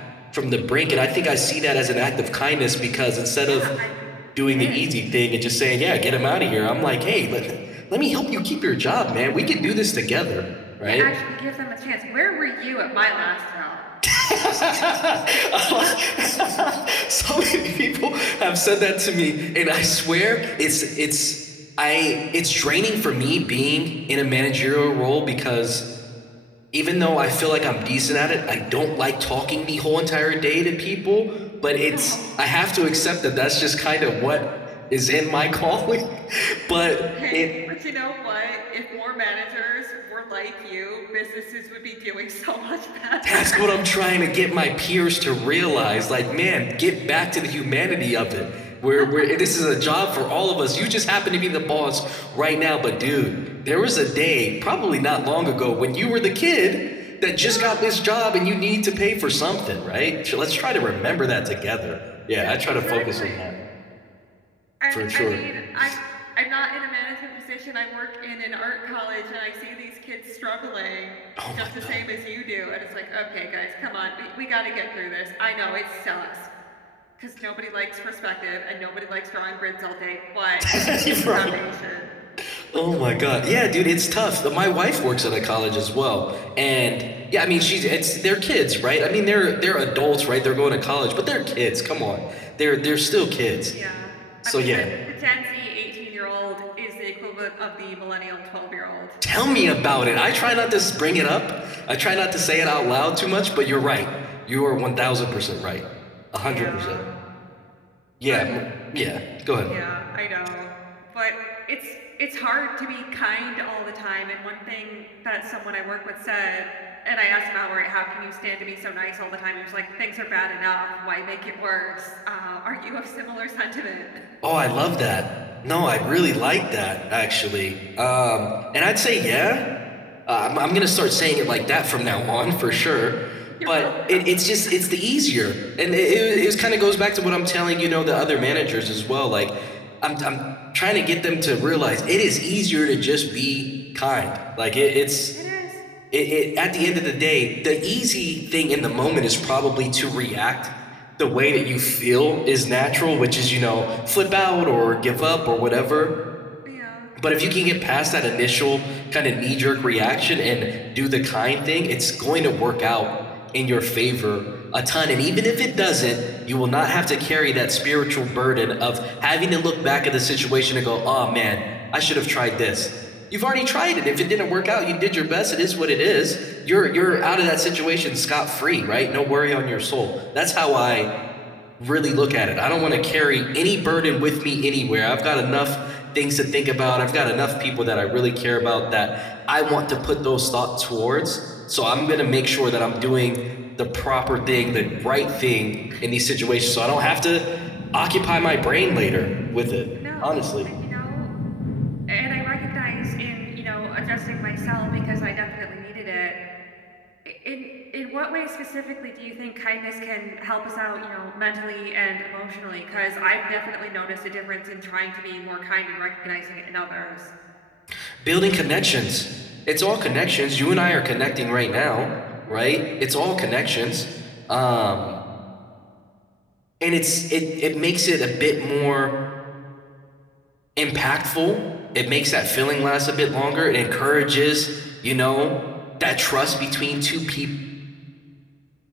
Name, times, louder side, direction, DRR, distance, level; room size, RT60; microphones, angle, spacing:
voice 1, 0.3-3.7 4.4-10.4 10.8-11.0 14.0-21.4 21.8-25.8 26.7-34.5 34.9-37.0 37.3-37.5 43.3-53.3 53.7-62.0 62.3-63.5 65.0-65.4 71.4-72.0 80.6-81.4 82.4-87.0 87.3-93.7 94.4-94.9 99.2-105.8 106.3-107.0 108.2-108.6 108.9-109.7 124.4-125.2 125.6-129.7 130.3-140.4 140.7-143.7 143.9-145.3 146.1-150.6 151.2-156.1 157.2-163.1 163.5-164.4 164.7-166.2 166.5-171.6 171.9-172.9 173.3-181.1 181.8-191.4 191.7-195.7 196.0-199.9 200.2-200.7 217.9-219.3 219.7-222.1 222.5-224.1 224.5-225.2 226.8-229.1 230.8-231.6 231.9-235.5 236.0-237.5, left 1 dB, ahead, -1 dB, 2.4 m, -21 dB
voice 2, 3.5-3.9 4.5-4.9 9.6-9.7 10.8-13.8 15.8-15.9 31.8-32.3 37.1-37.5 37.8-43.6 44.2-44.4 49.0-49.1 57.4-57.8 62.4-63.5 64.8-66.0 66.4-71.2 71.6-76.3 77.2-80.6 80.9-82.1 89.7-89.9 92.8-92.9 93.7-94.1 94.4-94.9 95.2-99.2 106.4-107.1 108.3-108.5 109.6-110.7 111.1-111.3 111.7-116.7 117.0-124.2 133.6-134.2 145.3-145.7 156.7-157.1 177.0-177.4 195.9-196.0 200.0-201.3 202.1-206.3 207.4-207.7 207.9-217.2 222.5-222.6, right 3 dB, 65° right, 3 dB, 2.3 m, -28 dB
sound 1, 194.3-205.3, left 2 dB, 80° left, 1.1 m, -31 dB
29.0 x 19.0 x 9.6 m, 2.3 s
head